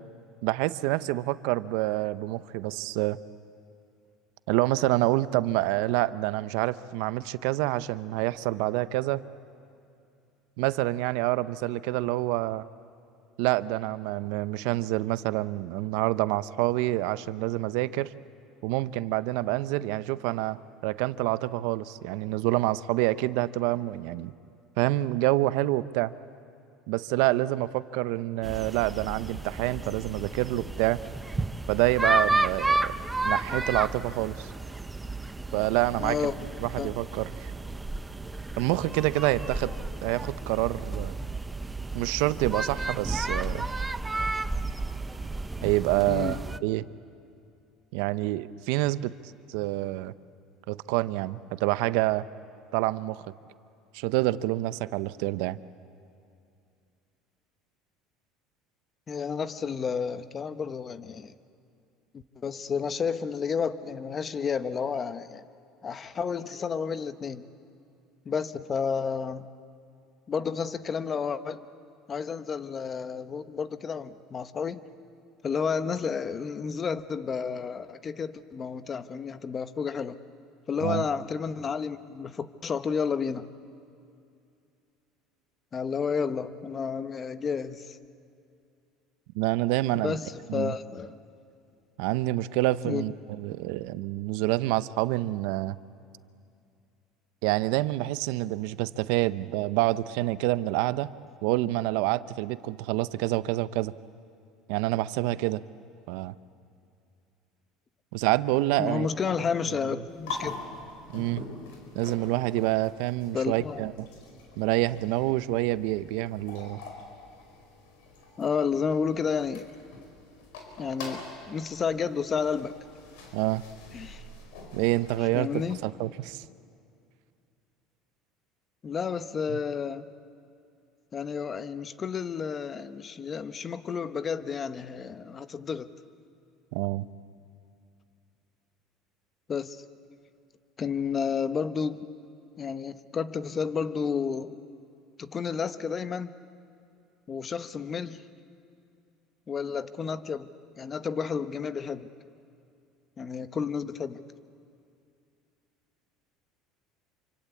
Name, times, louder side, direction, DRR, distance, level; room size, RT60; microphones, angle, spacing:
voice 1, 0.4-3.2 4.5-9.2 10.6-12.6 13.4-18.1 18.6-24.3 24.8-26.1 26.9-31.0 31.7-33.0 33.2-34.5 35.5-36.2 36.6-37.5 38.6-39.7 40.0-41.1 41.9-43.7 45.6-46.8 47.9-49.1 49.5-50.1 50.7-52.2 52.7-53.2 53.9-55.6 80.8-81.0 89.3-90.2 90.5-90.7 92.0-95.8 97.4-101.1 101.4-103.9 104.7-105.6 106.1-106.3 108.1-109.1 109.7-109.8 111.1-111.4 111.9-114.1 114.6-116.8 123.3-123.6 124.7-125.5 125.8-126.4 129.5-129.6 136.7-137.1, right 17 dB, 80° right, 15 dB, 0.7 m, -27 dB
sound 1, 28.4-46.6, right 2 dB, 10° right, 0.7 m, -32 dB
voice 2, 36.0-36.4 36.8-36.9 46.1-46.4 59.1-61.3 62.1-65.5 65.8-67.4 68.2-69.5 70.3-71.7 72.1-74.8 75.4-80.2 80.7-83.5 85.7-88.0 90.0-91.2 92.9-93.1 108.8-110.6 113.3-113.8 118.4-119.7 120.8-122.7 123.9-124.2 125.3-125.8 128.8-130.1 131.1-135.9 139.5-139.8 140.8-142.1 142.6-144.5 145.2-146.3 147.3-148.2 149.5-150.5 150.8-152.1 153.2-154.2, left 6 dB, 30° left, 12 dB, 1.0 m, -31 dB
sound 2, 110.1-125.8, left 3 dB, 90° left, 5.0 m, -44 dB
27.5 x 25.0 x 8.4 m, 2.5 s
supercardioid pair, 120°, 0 cm